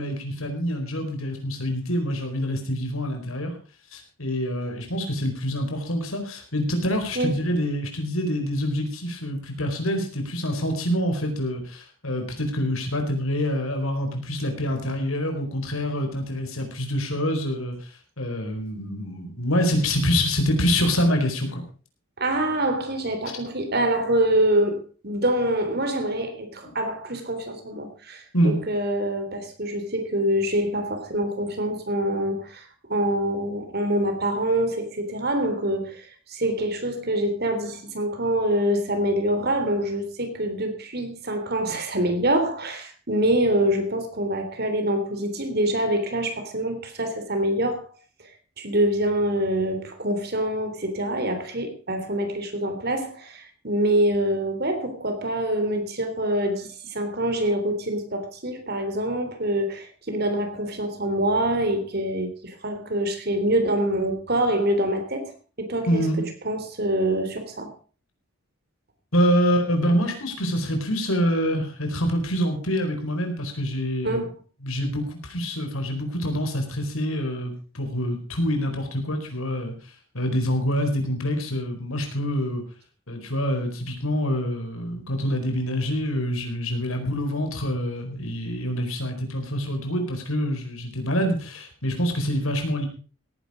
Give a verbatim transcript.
avec une famille, un job ou des responsabilités, moi j'ai envie de rester vivant à l'intérieur. Et, euh, et je pense que c'est le plus important que ça. Mais tout à l'heure, je te dirais des, je te disais des, des objectifs plus personnels, c'était plus un sentiment en fait. Euh, euh, peut-être que, je sais pas, t'aimerais avoir un peu plus la paix intérieure, au contraire, t'intéresser à plus de choses. Euh, euh, ouais, c'est, c'est plus, c'était plus sur ça ma question, quoi. Ah, ok, j'avais pas compris. Alors, euh, dans... moi, j'aimerais être... avoir plus confiance en moi. Mm. Donc, euh, parce que je sais que j'ai pas forcément confiance en, en, en mon apparence, et cetera. Donc, euh, c'est quelque chose que j'espère d'ici cinq ans euh, s'améliorera. Donc, je sais que depuis cinq ans, ça s'améliore. Mais euh, je pense qu'on va que aller dans le positif. Déjà, avec l'âge, forcément, tout ça, ça s'améliore. Tu deviens euh, plus confiant, et cetera. Et après, il bah, faut mettre les choses en place. Mais euh, ouais, pourquoi pas euh, me dire euh, d'ici cinq ans, j'ai une routine sportive, par exemple, euh, qui me donnera confiance en moi et que, qui fera que je serai mieux dans mon corps et mieux dans ma tête. Et toi, qu'est-ce que tu penses euh, sur ça? Euh, ben moi, je pense que ça serait plus euh, être un peu plus en paix avec moi-même parce que j'ai Hein j'ai beaucoup plus, enfin j'ai beaucoup tendance à stresser euh, pour euh, tout et n'importe quoi, tu vois, euh, des angoisses, des complexes. Euh, moi, je peux, euh, tu vois, euh, typiquement euh, quand on a déménagé, euh, je- j'avais la boule au ventre euh, et, et on a dû s'arrêter plein de fois sur l'autoroute parce que je- j'étais malade. Mais je pense que c'est vachement lié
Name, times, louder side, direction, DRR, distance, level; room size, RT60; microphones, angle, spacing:
voice 1, 0.0-3.5 3.9-17.8 18.2-21.6 26.6-26.7 28.3-28.6 65.9-66.3 69.1-74.3 74.6-79.7 80.1-82.6 83.1-92.9, equal, 75° left, 5 dB, 4.6 m, -26 dB
voice 2, 22.2-47.9 48.6-67.7 74.0-74.3, right 1 dB, 45° right, 7 dB, 3.3 m, -25 dB
17.5 x 10.5 x 5.0 m, 0.37 s
head